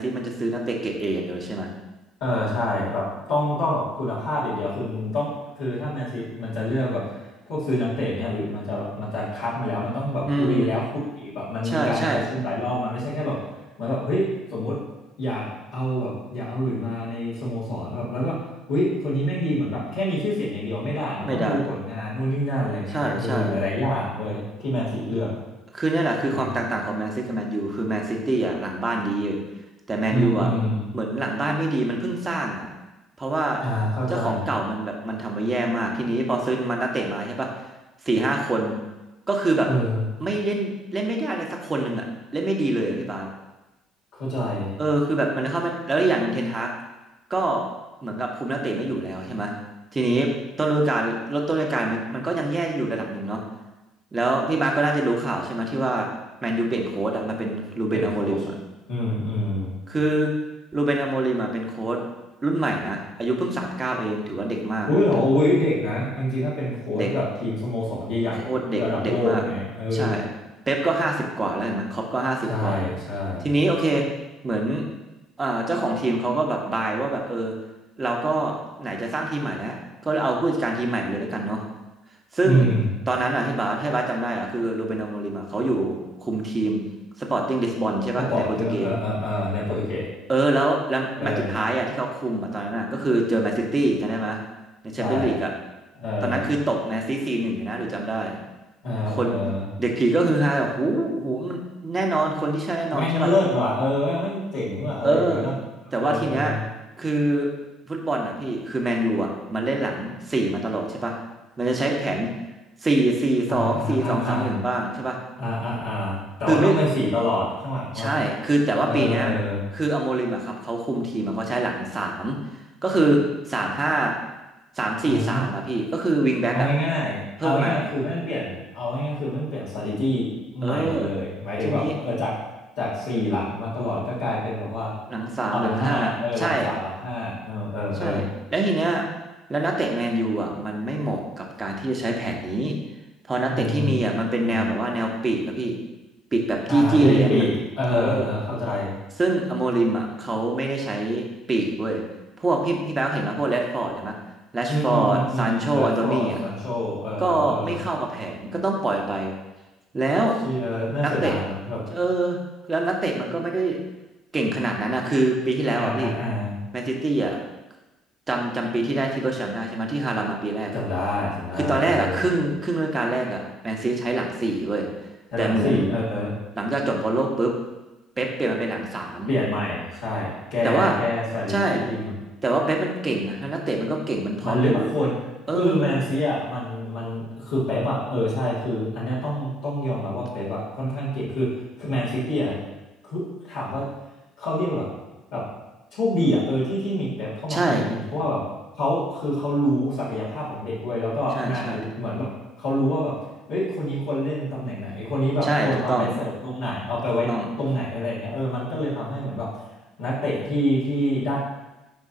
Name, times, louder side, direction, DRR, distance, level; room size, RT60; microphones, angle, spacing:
voice 1, 0.0-1.7 10.3-10.7 11.6-12.2 21.2-21.6 22.9-23.5 25.7-29.4 29.9-30.5 30.9-32.7 33.2-33.6 34.1-37.5 38.0-38.8 39.3-39.7 40.2-42.0 42.3-43.3 44.8-46.7 47.3-47.6 48.0-49.5 49.9-50.3 50.6-53.4 54.1-56.1 56.4-58.5 59.9-60.3 60.7-62.0 62.4-64.9 66.9-67.1 68.4-69.4 69.9-70.2 70.7-72.8 73.4-74.0 74.4-74.8 75.4-77.5 78.0-81.6 82.3-82.7 83.1-86.8 87.2-89.0 90.3-94.4 94.8-95.5 96.2-98.4 99.0-99.4 99.8-103.3 105.0-105.5 105.9-106.5 107.0-107.5 107.9-111.1 111.6-112.3 112.8-115.2 116.5-116.8 117.9-119.3 119.7-122.4 122.8-123.2 123.5-124.2 124.8-126.7 127.4-127.9 130.6-131.1 131.6-131.9 135.1-136.7 138.0-138.3 138.5-139.1 139.5-142.8 143.3-145.7 146.3-147.4 147.9-148.3 149.2-152.0 152.4-154.1 154.5-156.4 157.2-159.3 159.9-160.4 161.0-161.3 161.9-162.4 162.7-163.8 164.3-166.1 166.7-167.4 168.3-170.7 171.6-174.9 175.4-175.8 176.6-177.5 178.2-179.3 180.6-181.0 181.5-181.8 182.4-184.9 185.5-186.0 197.5-197.8 201.3-201.8 205.4-206.1 207.3-207.5, right 2 dB, 25° right, 0 dB, 1.4 m, -25 dB
voice 2, 2.2-13.4 13.8-14.2 14.5-14.8 15.2-15.4 15.7-18.4 18.7-25.4 26.3-26.4 30.1-30.8 33.6-34.4 39.7-40.1 44.2-44.7 57.9-58.5 58.9-59.7 64.9-70.2 72.5-73.5 82.4-82.9 88.3-90.0 91.2-91.5 95.0-95.3 96.0-96.5 98.8-99.6 102.9-105.5 106.0-106.6 113.5-114.5 115.4-118.1 118.9-119.6 125.0-125.4 126.5-132.3 132.8-134.9 135.5-138.2 143.5-144.6 146.7-148.9 154.7-157.8 160.4-161.8 165.8-166.6 170.7-172.2 175.3-176.3 179.3-182.1 184.4-185.1 185.5-192.6 193.0-193.8 194.4-194.9 195.3-195.4 195.9-198.4 198.8-202.3 202.6-203.1 203.5-207.3 207.6-209.5 210.0-211.4, left 1 dB, 70° left, -11 dB, 2.2 m, -26 dB
7.9 x 5.3 x 2.8 m, 1.0 s
figure-of-eight pair, 55°, 0 cm